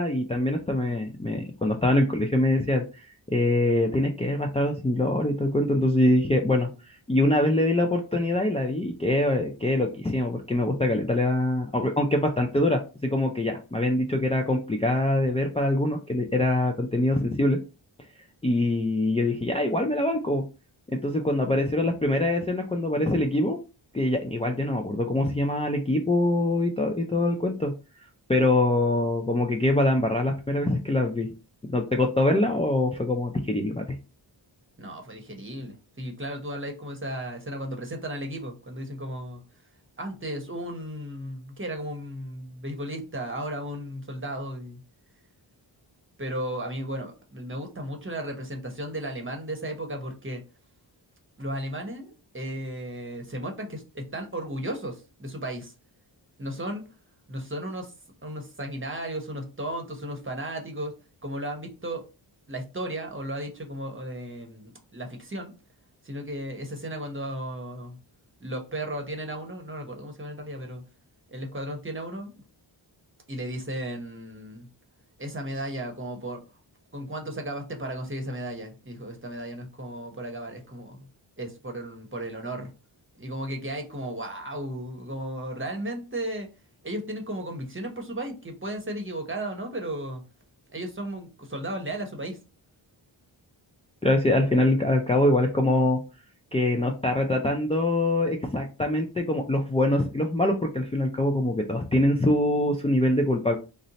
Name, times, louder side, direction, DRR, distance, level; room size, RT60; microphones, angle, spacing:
voice 1, 0.0-2.8 3.3-17.6 18.4-20.4 20.9-23.6 23.9-27.7 28.3-31.3 31.7-33.8 94.0-96.0 96.5-103.6, left 1 dB, 15° left, 0 dB, 0.5 m, -24 dB
voice 2, 34.8-39.4 40.0-44.8 46.2-50.4 51.4-55.7 56.4-56.8 57.3-57.9 58.2-60.9 61.2-62.0 62.5-65.5 66.0-68.0 68.4-70.8 71.3-72.3 73.3-74.7 75.2-76.4 76.9-81.1 81.4-82.7 83.2-86.5 86.8-90.2 90.7-92.4, right 1 dB, 25° right, 3 dB, 0.9 m, -35 dB
2.6 x 2.1 x 4.0 m, 0.31 s
cardioid pair, 45°, 48 cm